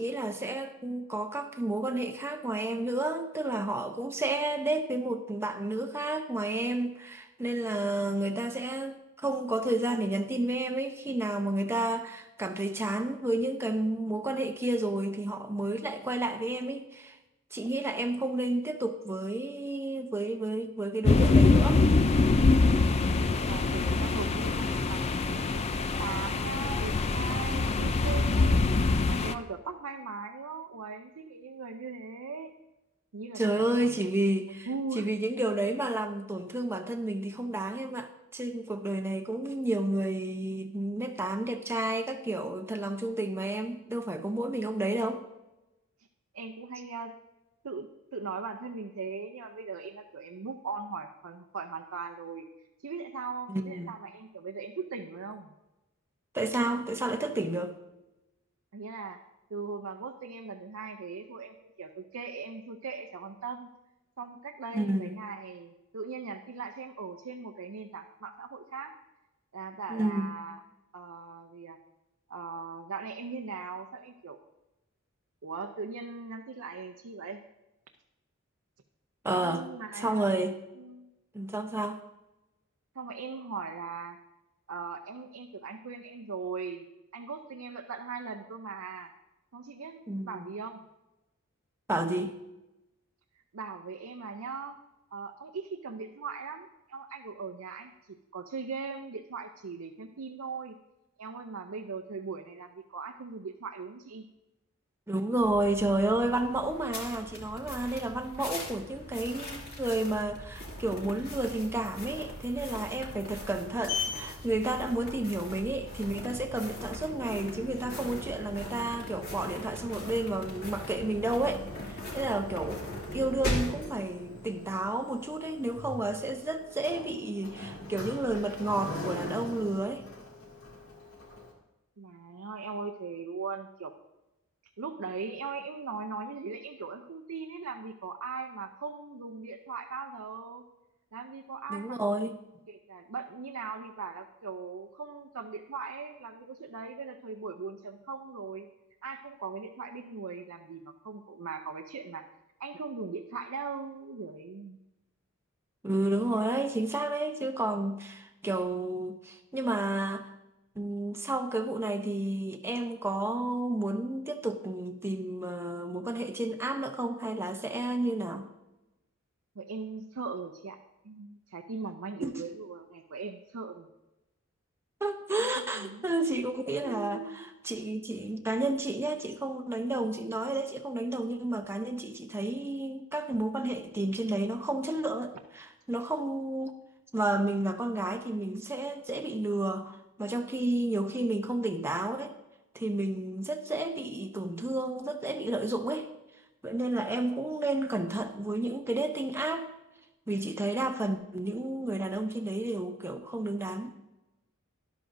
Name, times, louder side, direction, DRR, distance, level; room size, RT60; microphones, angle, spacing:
voice 1, 0.0-17.2 17.5-21.8 33.3-34.7 34.9-45.2 53.5-53.9 56.3-57.7 64.7-65.1 69.9-70.3 79.2-79.6 79.9-80.6 81.3-82.0 90.1-90.5 91.9-92.3 105.1-121.6 121.9-122.8 123.1-130.0 141.7-142.4 155.8-160.3 160.8-168.5 172.2-172.3 175.0-186.7 187.1-192.3 192.7-196.1 196.6-199.7 200.3-203.9, right 2 dB, 10° right, 5 dB, 0.7 m, -31 dB
sound 1, 21.0-29.3, left 3 dB, 30° left, 0.4 m, -24 dB
voice 2, 23.2-28.6 29.1-32.5 33.1-33.9 34.7-35.1 46.3-47.1 47.6-52.5 52.8-55.5 58.7-59.2 59.5-63.7 64.2-68.9 69.5-70.6 70.9-71.8 72.3-74.4 75.4-77.4 79.3-80.3 80.8-81.1 82.9-84.2 84.7-86.9 87.1-89.1 89.5-90.8 93.5-94.7 95.1-100.8 101.2-104.2 132.0-133.9 134.8-140.6 141.1-142.2 142.7-148.7 149.0-152.2 152.6-154.8 169.6-170.8 171.0-173.9 175.4-176.1 176.8-177.5, right 5 dB, 85° right, 4 dB, 0.6 m, -39 dB
sound 2, 105.4-123.8, left 1 dB, 45° left, 2.3 m, -41 dB
Sliding door, 113.2-131.5, left 2 dB, 65° left, 2.4 m, -42 dB
12.5 x 11.5 x 2.6 m, 0.98 s
head